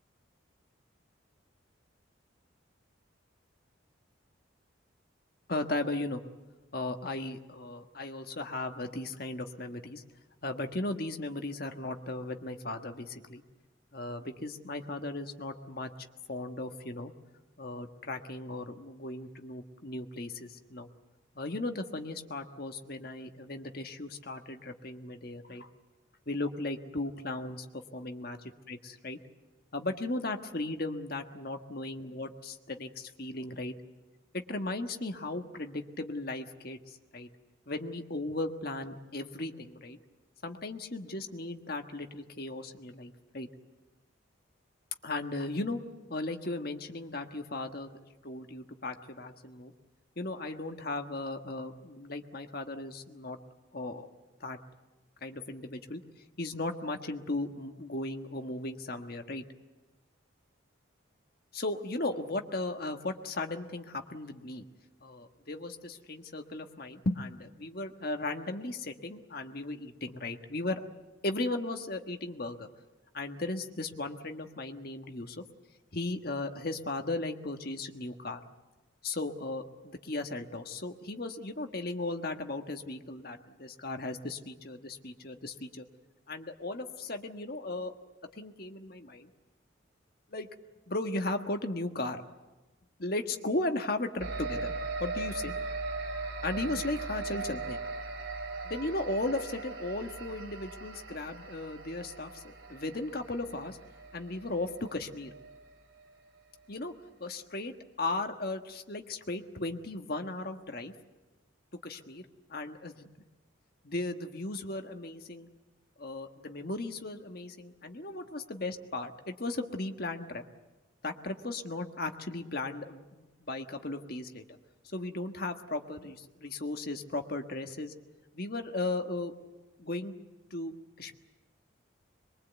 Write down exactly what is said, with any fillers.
Uh, Taiba, you know, uh, I uh, I also have uh, these kind of memories, uh, but you know these memories are not uh, with my father basically, uh, because my father is not much fond of you know uh, tracking or going to new new places. No, uh, you know the funniest part was when I when the tissue started dripping midair, right? We looked like two clowns performing magic tricks, right? Uh, but you know that freedom, that not knowing what's the next feeling, right? It reminds me how predictable life gets, right? When we overplan everything, right? Sometimes you just need that little chaos in your life, right? And uh, you know, uh, like you were mentioning that your father told you to pack your bags and move. You know, I don't have a, a like my father is not uh, that kind of individual. He's not much into m- going or moving somewhere, right? So you know what? Uh, uh, what sudden thing happened with me? Uh, there was this friend circle of mine, and uh, we were uh, randomly sitting and we were eating. Right? We were everyone was uh, eating burger, and there is this one friend of mine named Yusuf. He uh, his father like purchased a new car, so uh, the Kia Seltos. So he was you know telling all that about his vehicle, that this car has this feature, this feature, this feature, and all of a sudden you know uh, a thing came in my mind like, bro, you have got a new car. Let's go and have a trip together. What do you say? And he was like, ha, chal chalte hain." Then, you know, all of a sudden, all four individuals grabbed uh, their stuffs within couple of hours and we were off to Kashmir. You know, a straight hour, uh, s- like straight twenty-one hour of drive to Kashmir. And uh, the, the views were amazing. Uh, the memories were amazing. And you know what was the best part? It was a pre-planned trip. That trip was not actually planned by a couple of days later, so we don't have proper res- resources, proper dresses. We were uh, uh, going to Kashmir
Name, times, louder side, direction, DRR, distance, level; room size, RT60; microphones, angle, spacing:
voice 1, 5.5-6.2 6.7-10.0 10.4-13.4 13.9-15.9 16.3-17.1 17.6-20.9 21.3-25.7 26.3-29.2 29.7-33.7 34.3-37.3 37.7-40.0 40.4-43.5 45.0-45.8 46.1-47.9 48.2-49.7 50.2-53.4 53.7-54.1 54.4-54.6 55.2-56.0 56.4-59.4 61.5-64.6 65.0-70.8 71.2-72.7 73.1-75.4 75.9-78.4 79.0-85.9 86.3-87.9 88.4-89.3 90.3-90.5 90.9-92.2 93.0-95.6 96.4-97.8 98.6-103.8 104.1-105.3 106.7-106.9 107.2-110.9 111.8-112.2 112.5-113.1 113.8-115.5 116.0-120.4 121.0-124.4 124.9-127.9 128.3-129.3 129.8-130.1 130.5-131.1, left 2 dB, 50° left, 5 dB, 1.5 m, -36 dB
sound 1, 94.2-106.0, right 3 dB, 80° right, 3.0 m, -39 dB
23.0 x 22.5 x 8.2 m, 1.1 s
head